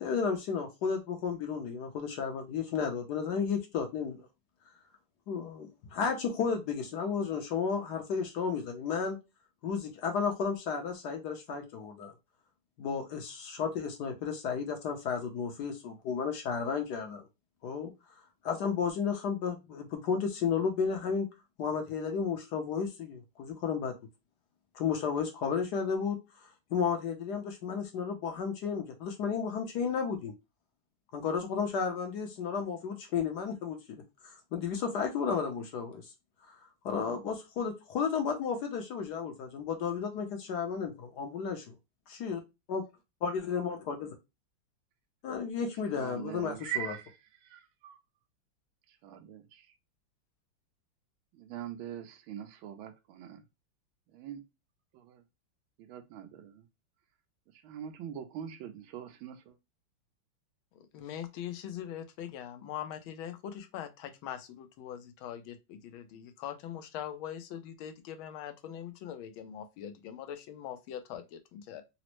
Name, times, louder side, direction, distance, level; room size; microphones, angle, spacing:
voice 1, 0.0-4.3 5.3-9.2 9.6-12.1 12.8-17.2 17.6-17.9 18.4-21.3 21.6-23.9 24.7-30.3 31.1-33.8 34.2-36.0 36.5-36.6 36.8-41.7 42.2-42.4 42.7-42.8 43.2-44.1 45.2-46.9, left 6 dB, 65° left, 1.1 m, -33 dB
voice 2, 45.9-47.2 47.4-48.0 48.9-49.7 51.3-53.4 54.1-54.4 54.9-55.2 55.8-56.6 57.6-59.6, right 10 dB, 80° right, 1.4 m, -42 dB
voice 3, 60.7-71.8, left 10 dB, 85° left, 1.4 m, -42 dB
4.0 x 2.0 x 2.9 m
omnidirectional pair, 2.2 m